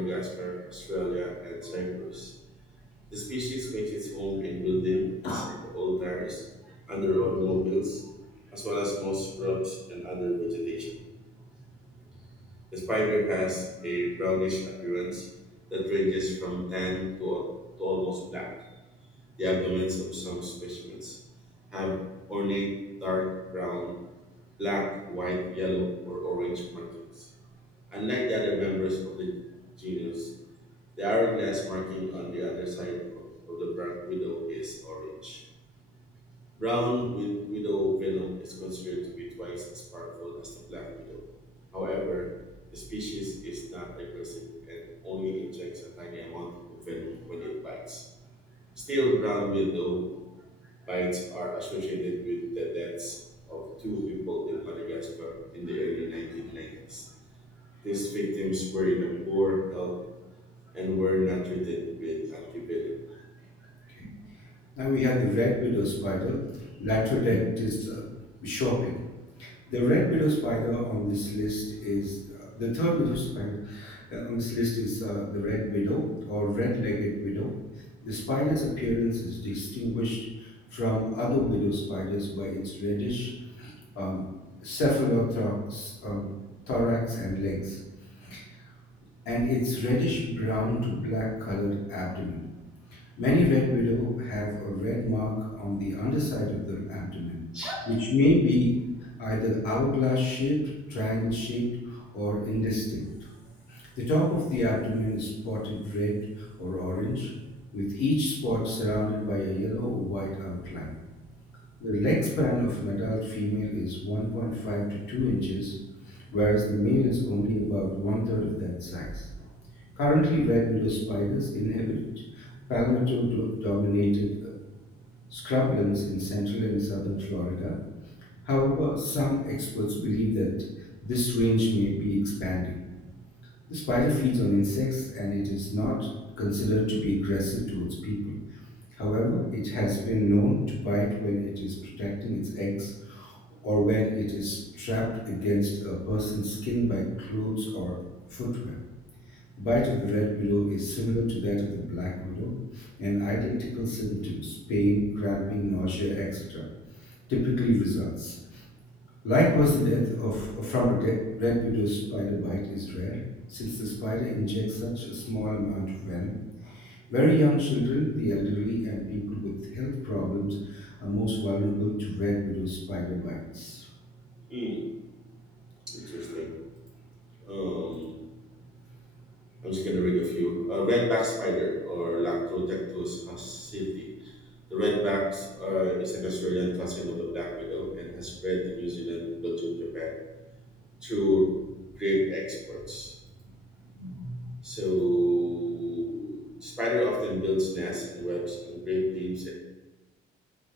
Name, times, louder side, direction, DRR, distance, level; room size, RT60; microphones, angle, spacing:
voice 1, 0.0-2.3 3.1-6.4 6.9-8.0 8.5-10.8 12.7-15.2 15.7-17.4 17.8-18.5 19.4-21.1 21.7-22.0 22.3-22.7 23.0-23.2 23.5-23.9 24.6-26.8 27.9-29.3 29.8-30.3 31.0-33.0 33.5-35.4 36.6-39.0 39.4-39.6 39.9-40.3 40.7-40.8 41.1-41.2 41.7-42.2 42.7-44.8 45.0-45.7 46.0-46.5 46.9-48.0 48.9-50.0 50.9-53.1 53.5-57.0 57.8-59.9 60.7-62.9 67.3-67.4 97.5-98.0 174.5-174.8 175.9-176.5 177.4-178.1 179.6-184.0 184.7-190.1 191.0-191.5 192.0-193.1 194.0-194.3 194.6-199.5, left 1 dB, 5° right, -6 dB, 1.0 m, -30 dB
voice 2, 64.8-66.4 66.8-68.1 68.4-68.9 69.4-77.5 78.0-83.3 83.6-84.2 84.6-86.3 86.7-87.8 88.2-88.5 89.2-92.4 92.9-98.7 99.2-103.0 103.7-107.3 107.7-110.9 111.8-115.8 116.1-119.3 120.0-122.0 122.3-124.5 125.3-127.7 128.4-130.5 131.0-132.7 133.7-136.1 136.4-138.6 139.0-143.3 143.6-147.9 148.3-148.8 149.6-156.6 157.0-158.6 159.2-163.2 163.5-166.3 166.6-173.9, left 1 dB, 85° left, -5 dB, 0.9 m, -28 dB
2.3 x 2.2 x 2.9 m, 1.1 s
cardioid pair, 110°, 17 cm